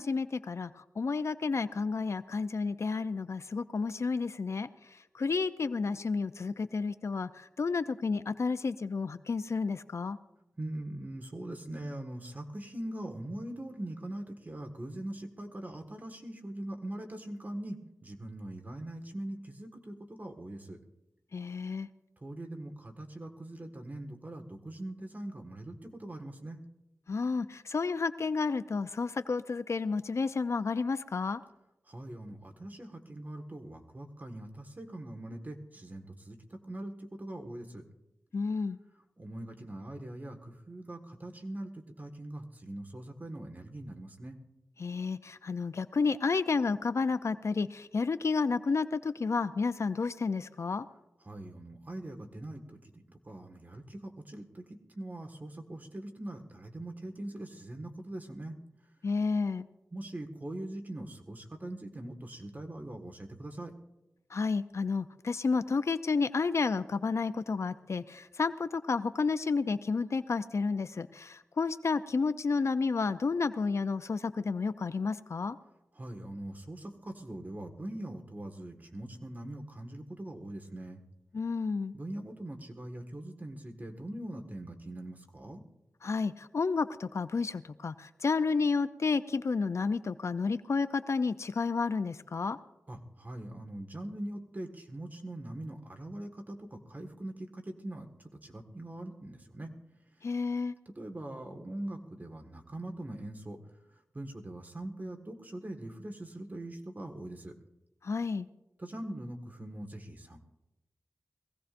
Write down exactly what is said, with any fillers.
始めてから思いがけない考えや感情に出会えるのがすごく面白いですね。クリエイティブな趣味を続けている人はどんな時に新しい自分を発見するんですか？うーん、そうですね。あの、作品が思い通りにいかないときや、偶然の失敗から新しい表現が生まれた瞬間に、自分の意外な一面に気づくということが多いです。へえ。陶芸でも形が崩れた粘土から独自のデザインが生まれるっていうことがありますね。うん、そういう発見があると創作を続けるモチベーションも上がりますか？はい、あの、新しい発見があると、ワクワク感や達成感が生まれて、自然と続きたくなるっていうことが多いです。うん。思いがけないアイデアや工夫が形になるといった体験が次の創作へのエネルギーになりますね。へえ、あの逆にアイデアが浮かばなかったり、やる気がなくなった時は皆さんどうしてんですか？はい、あのアイデアが出ない時とか、あのやる気が落ちる時っていうのは、創作をしている人なら誰でも経験する自然なことですよね。ええ。もしこういう時期の過ごし方についてもっと知りたい場合は教えてください。はい、あの私も陶芸中にアイデアが浮かばないことがあって、散歩とか他の趣味で気分転換してるんです。こうした気持ちの波はどんな分野の創作でもよくありますか？はい、あの創作活動では分野を問わず気持ちの波を感じることが多いですね。うん。分野ごとの違いや共通点についてどのような点が気になりますか？はい、音楽とか文章とかジャンルによって気分の波とか乗り越え方に違いはあるんですか？あ、はい、あのジャンルによって気持ちの波の現れ方とか回復のきっかけっていうのはちょっと違いがあるんですよね。へえ。例えば音楽では仲間との演奏、文章では散歩や読書でリフレッシュするという人が多いです。はい。他ジャンルの工夫もぜひ参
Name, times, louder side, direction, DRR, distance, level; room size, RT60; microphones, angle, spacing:
voice 1, 0.0-4.7 5.1-10.2 21.3-21.9 27.1-31.4 38.3-38.8 44.8-50.9 59.0-59.7 64.3-75.6 81.3-81.9 86.0-92.6 100.2-100.7 108.0-108.5, left 4 dB, 60° left, 13 dB, 0.5 m, -31 dB
voice 2, 10.6-20.8 22.2-26.6 31.9-37.8 39.2-44.4 51.2-58.6 59.9-63.7 75.9-81.0 81.9-85.6 92.9-99.7 100.8-103.6 104.1-107.5 108.8-110.4, right 1 dB, 30° right, 4 dB, 1.7 m, -42 dB
22.0 x 16.0 x 2.6 m, 0.93 s
wide cardioid pair, 100°, 6 cm